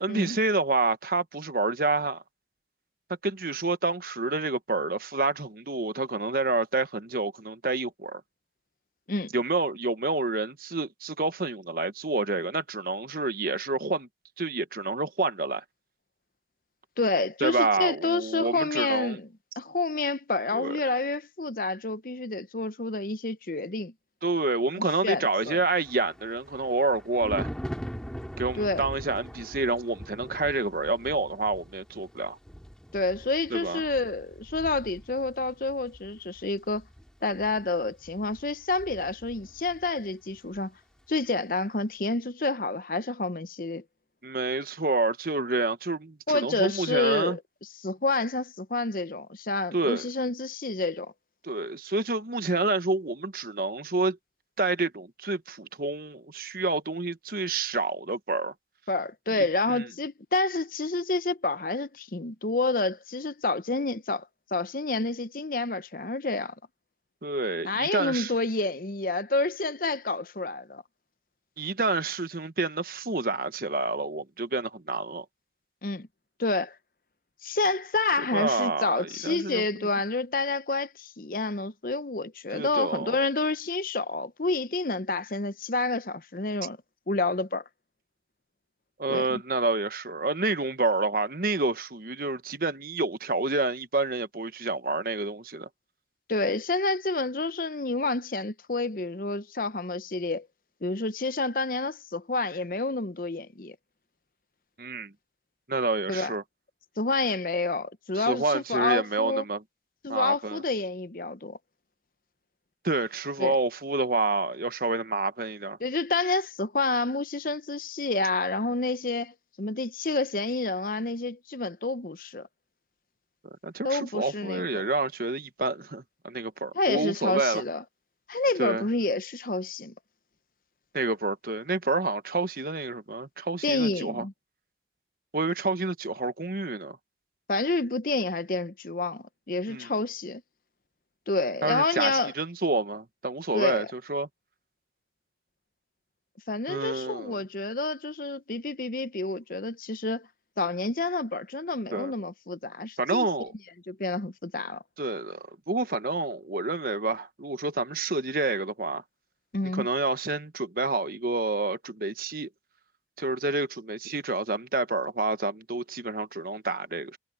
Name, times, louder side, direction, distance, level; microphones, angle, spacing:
voice 1, 0.0-2.2 3.2-8.2 9.3-14.1 14.4-15.6 17.4-19.2 20.5-20.8 24.2-27.5 28.4-32.4 33.5-33.8 44.2-47.4 49.7-50.0 51.4-54.2 54.6-58.5 59.3-59.8 67.2-68.3 71.6-75.2 78.3-79.9 82.5-83.2 89.0-95.7 104.8-105.1 105.7-106.4 108.1-109.6 110.1-110.6 112.8-115.8 123.6-127.6 128.6-128.8 130.9-134.2 135.3-137.0 139.7-139.9 141.6-144.3 146.7-147.4 151.9-152.1 153.0-153.5 155.0-159.0 159.7-162.5 163.2-167.2, right 3 dB, 55° right, 1.2 m, -28 dB
voice 2, 17.0-19.3 19.6-23.9 24.8-25.6 28.6-28.8 32.9-36.8 37.2-40.7 41.1-43.8 46.3-47.4 47.8-51.1 58.9-64.3 64.5-66.5 67.6-70.8 75.8-76.1 76.4-76.7 77.4-86.8 87.1-87.6 89.1-89.4 96.3-100.5 100.8-103.7 106.1-106.3 107.0-109.4 110.0-111.6 113.4-113.6 115.8-122.5 123.8-124.8 126.7-127.8 128.3-129.9 133.6-134.3 137.5-140.4 141.3-142.3 143.5-143.9 146.5-150.3 150.6-153.3 153.9-154.8 159.5-159.9, left 3 dB, 50° left, 0.9 m, -29 dB
Thunder, 25.5-40.0 40.3-40.6, equal, 5° left, 3.4 m, -42 dB
head